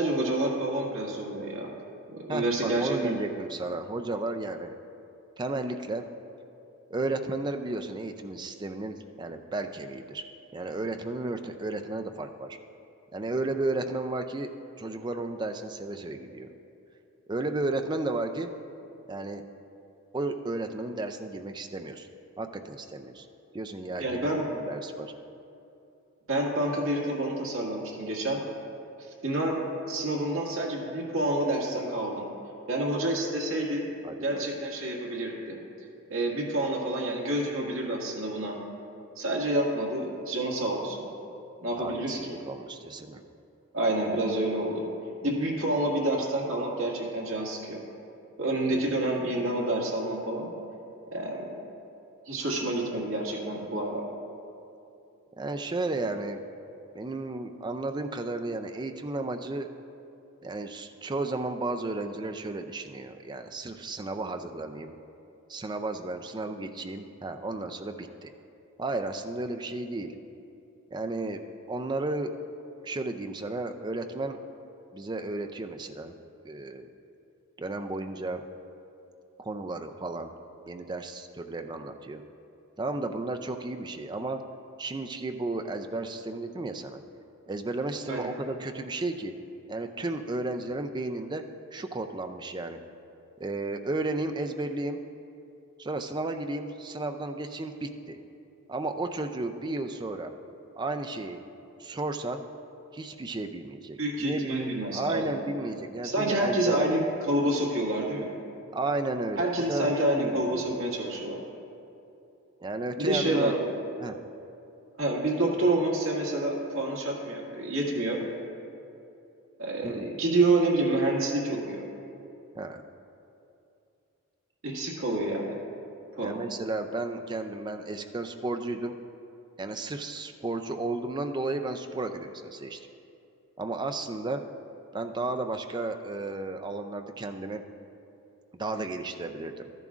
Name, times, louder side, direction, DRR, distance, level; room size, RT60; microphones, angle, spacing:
voice 1, 0.0-1.7 2.1-3.2 24.0-24.5 26.3-28.4 29.2-29.6 29.8-32.2 32.7-33.8 34.2-35.6 36.1-38.6 39.1-41.0 41.6-42.2 43.7-44.8 45.2-47.8 48.4-50.5 51.1-51.6 52.2-54.0 88.1-88.3 104.0-105.3 106.0-108.3 109.4-111.4 113.0-113.5 115.0-118.2 119.6-121.8 124.6-125.6 126.1-126.4, right 1 dB, 70° right, -3 dB, 1.8 m, -28 dB
voice 2, 2.3-4.7 5.4-6.0 6.9-10.2 10.5-12.6 13.1-14.5 14.8-16.5 17.3-18.5 19.1-19.4 20.1-22.1 22.4-23.3 23.5-25.1 34.0-34.5 41.8-43.2 55.4-56.4 56.9-59.7 60.4-64.9 65.5-68.3 68.8-70.1 70.9-71.4 71.7-72.3 72.8-74.4 74.9-76.1 76.4-76.9 77.6-78.4 79.4-80.3 80.7-82.2 82.8-84.4 84.8-87.0 87.5-89.3 89.7-91.4 91.7-92.8 93.4-95.0 95.8-98.2 98.7-100.3 100.8-101.4 101.8-102.4 102.9-106.9 108.7-110.8 112.6-113.6 114.0-114.2 119.8-120.1 122.5-122.8 126.2-128.9 129.6-132.8 133.6-134.4 134.9-137.6 138.6-139.7, right 2 dB, 20° right, 6 dB, 0.3 m, -33 dB
13.5 x 10.5 x 2.4 m, 2.7 s
head